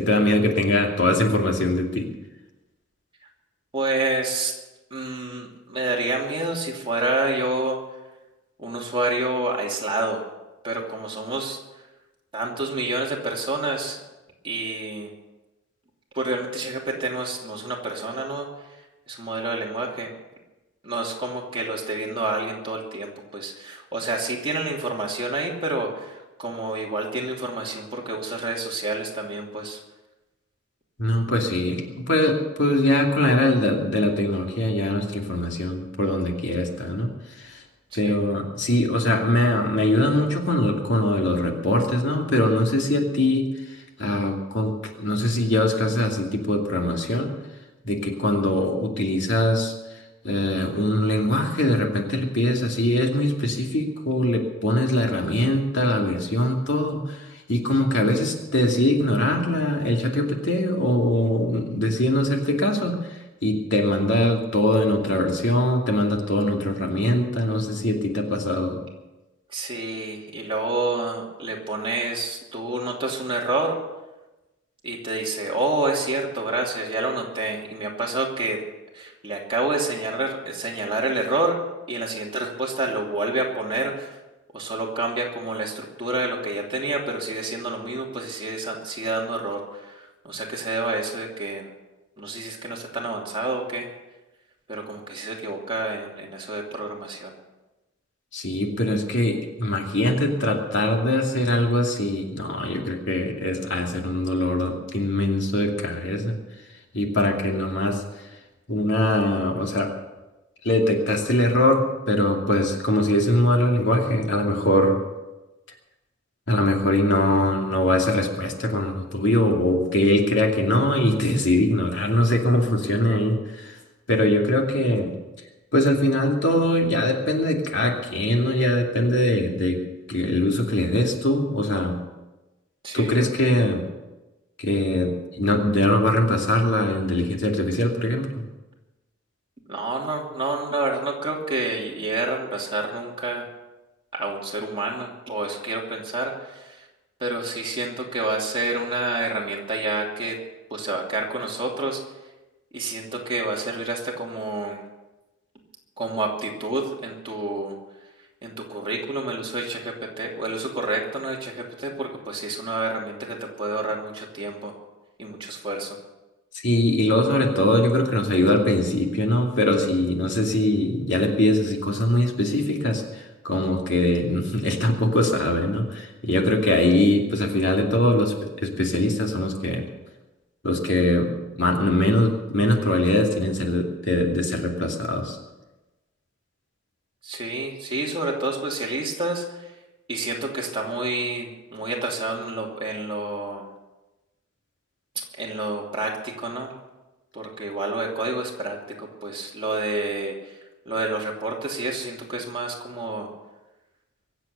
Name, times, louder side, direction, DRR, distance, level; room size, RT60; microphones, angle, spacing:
voice 1, 0.0-2.1 31.0-37.1 37.4-37.6 37.9-43.5 44.0-44.7 45.0-47.3 47.8-49.7 50.2-63.0 63.4-68.8 98.3-106.4 106.9-108.0 108.7-109.9 110.6-115.0 116.5-123.8 124.1-125.1 125.7-129.8 130.1-132.0 132.9-133.8 134.6-138.5 166.6-179.9 180.6-181.3 181.6-185.4, left 1 dB, 65° left, 2 dB, 2.6 m, -22 dB
voice 2, 3.7-4.5 4.9-7.8 8.6-10.2 10.6-11.6 12.3-14.0 14.4-15.1 16.1-18.5 19.1-20.1 20.8-29.8 38.0-38.2 69.5-73.8 74.8-78.6 78.9-81.6 81.9-84.2 84.5-91.7 92.2-93.9 94.7-97.3 132.8-133.1 139.7-143.4 144.1-146.9 147.2-150.4 150.7-152.0 152.7-154.8 156.0-157.7 158.4-164.7 165.2-166.0 187.2-189.7 190.1-193.7 195.1-196.7 197.3-200.6 200.9-203.3, right 2 dB, 25° right, -1 dB, 2.8 m, -28 dB
24.0 x 8.2 x 6.8 m, 1.1 s
head